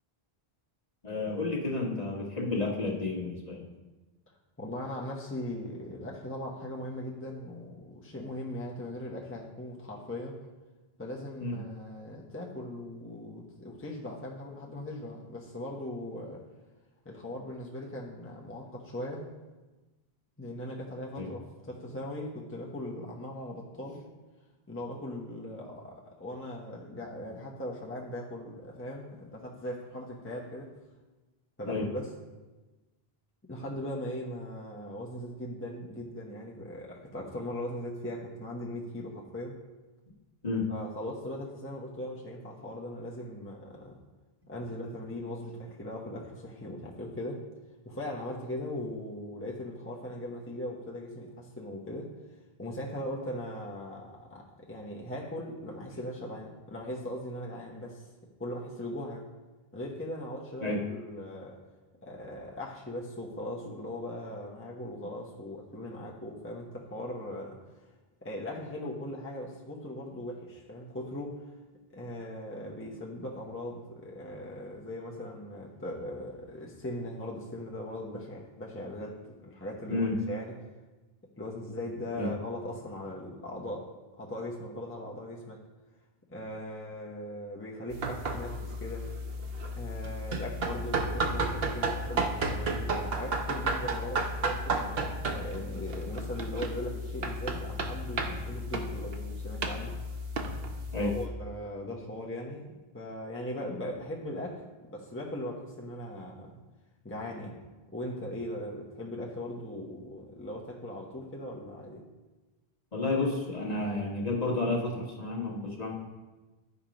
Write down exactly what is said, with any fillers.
آه، قول لي كده، انت بتحب الاكل قد ايه بالنسبه لك؟ والله انا عن نفسي الاكل طبعا حاجه مهمه جدا وشيء مهم، يعني انت من غير الاكل هتموت حرفيا. فلازم امم آه، تاكل وت- وتشبع، فاهم؟ تاكل لحد ما تشبع. بس برضو آه، الحوار بالنسبه لي كان معقد شويه، لان انا جت عليا فتره ايوه. في ثالثه ثانوي كنت باكل عمال على بطال. اللي هو باكل آه، وانا جع- يعني حتى لو شبعان باكل، فاهم؟ دخلت زي في مرحله اكتئاب كده، فباكل ايوه. بس. لحد بقى ما ايه ما وزني زاد جدا جدا، يعني بقى- كانت اكتر مره وزني زاد فيها كنت معدي ال مية كيلو حرفيا. امم فخلصت بقى ثالثه ثانوي وقلت بقى مش هينفع الحوار ده، انا لازم آه، انزل بقى تمرين واظبط اكلي بقى واكل اكل صحي ومش عارف ايه وكده. وفعلا عملت كده ولقيت الحوار فعلا جاب نتيجه وابتدى جسمي يتحسن وكده. ومن ساعتها بقى قلت انا يعني هاكل لما احس ان انا شبعان، لما احس قصدي ان انا جعان، بس كل ما احس بالجوع هاكل. غير كده ما اقعدش بقى ايوه. اكل آه، آه، احشي بس وخلاص، واللي هو بقى انا هاكل وخلاص واكلوني معاكم، فاهم انت الحوار؟ آه، آه، الاكل حلو وكل حاجه، بس كتره برضه وحش، فاهم؟ كتره آه بيسبب لك امراض، آه زي مثلا الت- آه، السمنه. مرض السمنه ده مرض بشع بشع بجد، من الحاجات اللي وحشه امم يعني. الوزن الزايد ده ايوه. غلط اصلا على الاعضاء، اعضاء جسمك، غلط على اعضاء جسمك. آه بيخليك مش عارف تتنفس كده. آه الاكل برضه بيخليك ممكن يحصل يعني حاجات كتير جدا غلط خالص. آه المثل اللي هو بيقول لك الشيء الزايد عن حده يجيب ضده، لو سمعت عنه. فهو ايوه. آه، ده الحوار يعني. ف يعني ب- ب- بحب الاكل، بس باكل لما بحس ان انا جعان يعني. وانت ايه بقى، بتحب الاكل برضه اللي هو تاكل على طول كده ولا عادي؟ والله بص، انا يعني جت برضو عليا فتره في ثانويه عامه ما كنتش بعمل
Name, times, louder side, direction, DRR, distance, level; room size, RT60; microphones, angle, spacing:
voice 1, 1.0-3.7 11.4-11.6 21.2-21.3 31.7-31.9 40.4-40.7 60.6-60.8 79.9-80.1 82.1-82.3 100.9-101.1 112.9-115.9, left 2 dB, 40° left, -1 dB, 1.4 m, -31 dB
voice 2, 4.6-10.4 11.0-16.5 17.0-19.3 20.4-24.0 24.7-30.7 31.6-32.1 33.5-39.6 40.7-44.0 44.5-47.4 47.8-52.1 52.6-58.1 58.4-59.3 59.7-61.6 62.0-67.6 68.2-71.5 71.9-80.5 81.4-85.6 86.3-89.1 89.7-100.2 101.0-104.6 104.9-106.6 107.0-107.6 107.9-112.0, left 1 dB, 15° left, -3 dB, 0.9 m, -39 dB
sound 1, 87.9-101.3, right 2 dB, 70° right, 1.0 m, -33 dB
11.0 x 4.4 x 5.2 m, 1.2 s
omnidirectional pair, 1.0 m